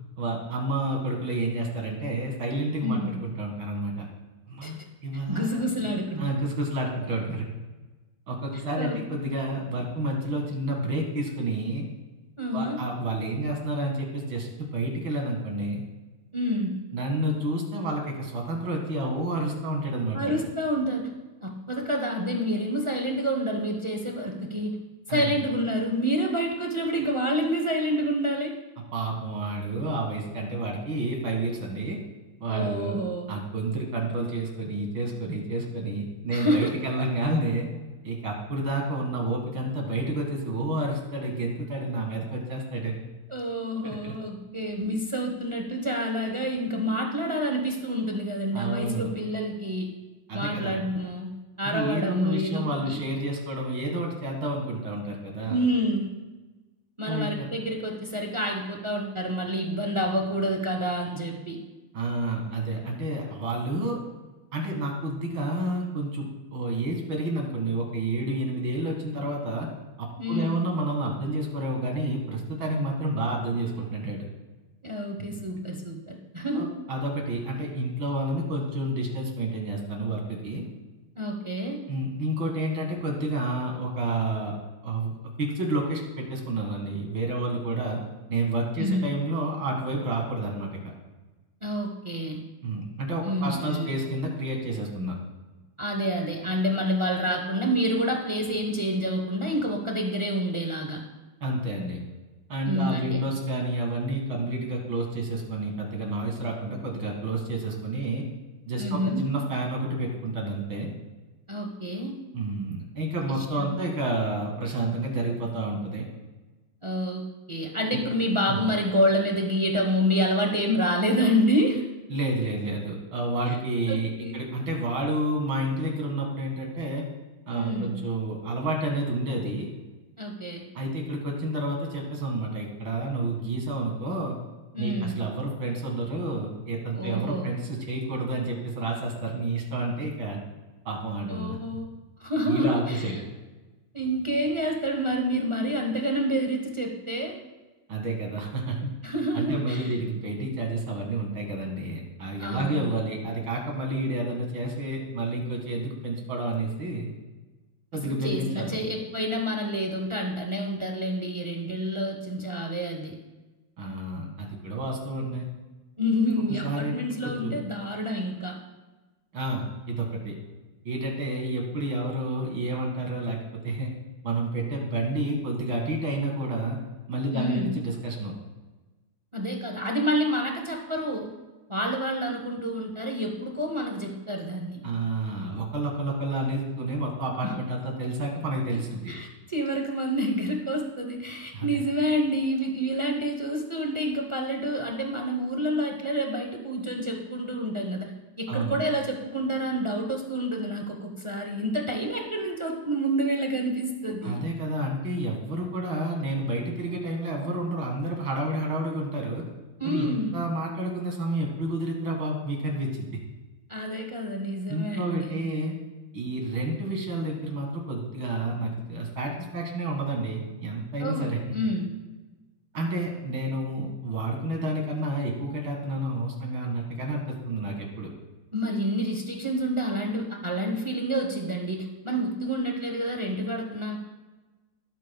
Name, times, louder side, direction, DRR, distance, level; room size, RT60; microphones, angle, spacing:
voice 1, 0.2-4.1 4.5-5.6 6.2-7.5 8.3-11.8 12.5-15.8 16.9-20.4 25.1-25.4 28.9-32.0 32.4-33.0 33.3-37.7 38.0-42.9 43.8-44.1 48.5-49.1 50.3-50.8 51.6-55.6 57.0-57.5 61.9-64.0 64.5-69.7 70.0-74.3 76.5-80.6 81.9-84.6 84.8-88.0 88.3-90.7 92.6-95.2 101.4-102.0 102.5-108.3 108.7-110.9 112.3-116.1 117.9-118.0 118.5-118.6 122.1-127.0 127.5-129.7 130.7-134.4 134.8-140.4 140.9-141.6 142.5-143.2 147.9-148.9 149.3-157.1 157.9-158.8 163.8-165.5 166.6-167.0 167.2-167.6 169.3-170.4 170.8-173.9 174.2-176.8 177.1-178.3 184.8-189.2 191.5-191.7 198.5-198.8 204.2-209.4 209.8-213.1 214.7-215.8 216.1-221.5 222.7-228.1, right 2 dB, 80° right, 1 dB, 2.7 m, -30 dB
voice 2, 2.8-3.1 4.6-4.7 5.3-6.2 8.8-9.0 12.4-12.8 16.3-16.7 20.1-21.1 21.4-24.8 25.1-28.5 32.5-33.3 36.3-36.7 43.3-49.9 50.3-51.3 51.6-53.0 55.5-56.1 57.0-61.6 70.2-70.6 74.8-76.6 81.2-81.8 88.8-89.1 91.6-92.4 93.2-93.9 95.8-101.0 102.6-103.2 108.8-109.3 111.5-112.1 113.4-113.7 116.8-117.2 117.5-121.8 123.9-124.4 127.5-128.0 130.2-130.6 134.7-135.2 136.9-137.5 141.3-141.9 142.2-143.1 143.9-147.4 149.0-149.9 152.4-152.8 157.9-163.1 166.0-168.6 177.3-177.7 179.3-181.3 181.7-184.8 187.4-187.6 189.1-198.1 198.4-204.4 209.8-210.4 213.7-215.4 221.0-221.9 228.5-234.0, equal, 40° right, 2 dB, 0.4 m, -28 dB
17.0 x 8.5 x 2.3 m, 1.2 s
omnidirectional pair, 2.1 m